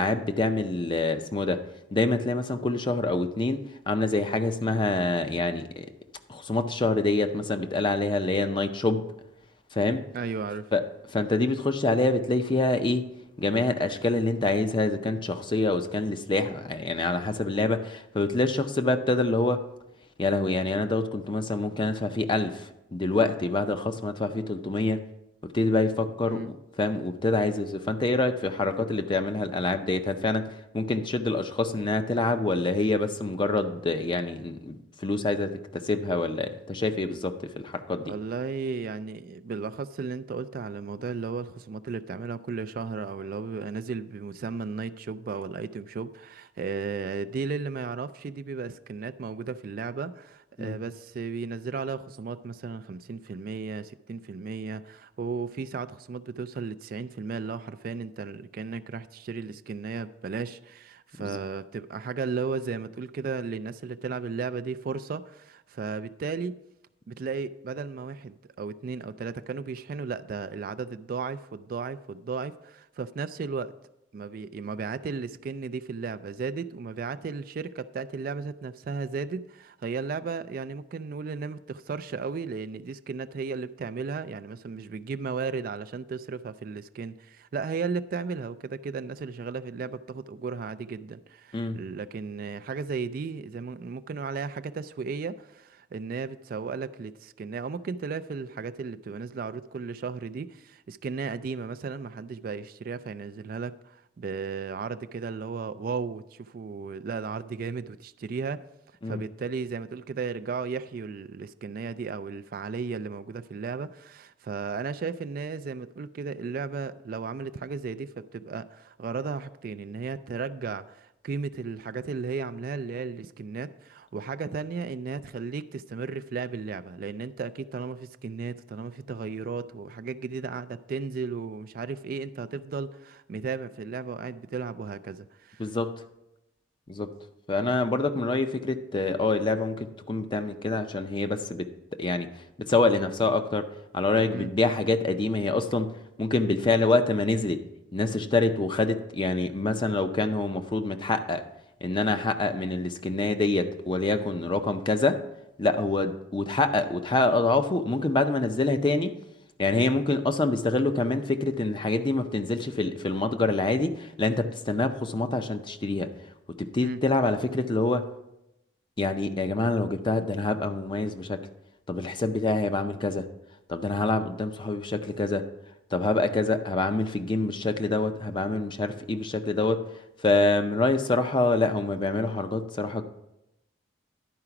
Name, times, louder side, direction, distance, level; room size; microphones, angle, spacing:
voice 1, 0.0-1.6 1.9-5.9 6.3-9.0 9.7-10.0 10.7-10.8 11.1-13.0 13.4-19.6 20.2-25.0 25.5-38.1 50.6-50.8 61.2-61.4 91.5-91.8 109.0-109.2 135.6-135.9 136.9-137.1 137.5-142.3 142.6-143.7 143.9-145.9 146.2-147.6 147.9-151.4 151.8-155.2 155.6-159.2 159.6-166.1 166.6-168.1 169.0-171.4 171.9-173.3 173.7-175.4 175.9-179.9 180.2-183.0, left 2 dB, 25° left, 0.5 m, -26 dB
voice 2, 10.1-10.7 26.3-26.5 38.0-66.5 67.1-73.7 74.1-108.6 109.1-135.7 144.3-144.5 166.8-167.0, right 5 dB, 50° right, 0.3 m, -35 dB
11.0 x 4.9 x 5.8 m
head